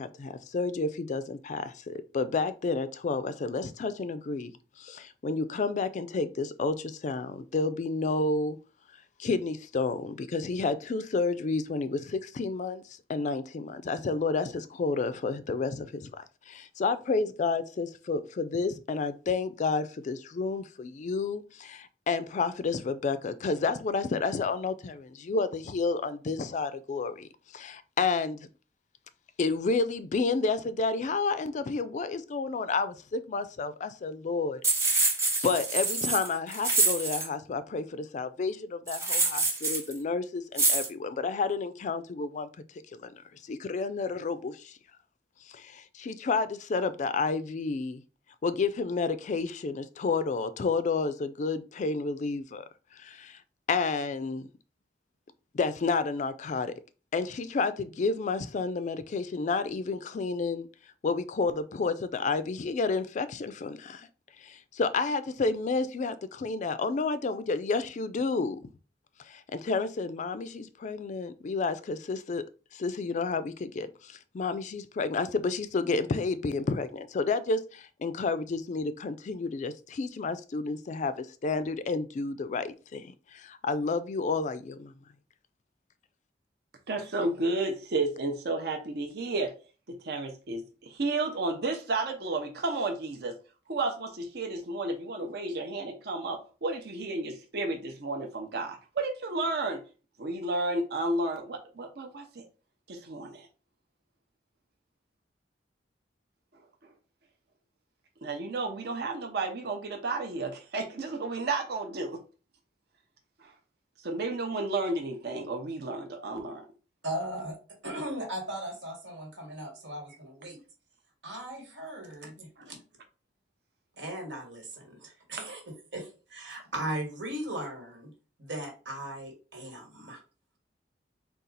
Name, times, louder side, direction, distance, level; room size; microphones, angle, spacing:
voice 1, 0.0-4.5 4.8-8.6 9.2-12.8 13.1-28.5 29.4-35.1 35.4-42.5 43.0-44.8 45.5-48.0 48.4-52.6 52.9-53.4 53.7-54.5 55.5-56.7 57.1-60.7 61.0-64.1 64.4-68.7 69.3-72.4 72.7-84.9, left 4 dB, 45° left, 0.3 m, -30 dB
sound 1, 34.6-37.3 38.9-39.9 40.6-40.9, right 3 dB, 15° right, 0.9 m, -26 dB
voice 2, 86.9-89.5 90.0-93.4 93.7-99.8 100.2-102.4 102.9-103.5 108.2-112.2 114.0-116.6, right 2 dB, 65° right, 0.7 m, -32 dB
voice 3, 117.0-117.6 117.8-120.6 121.2-122.8 124.0-128.1 128.4-130.2, right 1 dB, 90° right, 1.6 m, -38 dB
4.0 x 2.3 x 3.8 m
head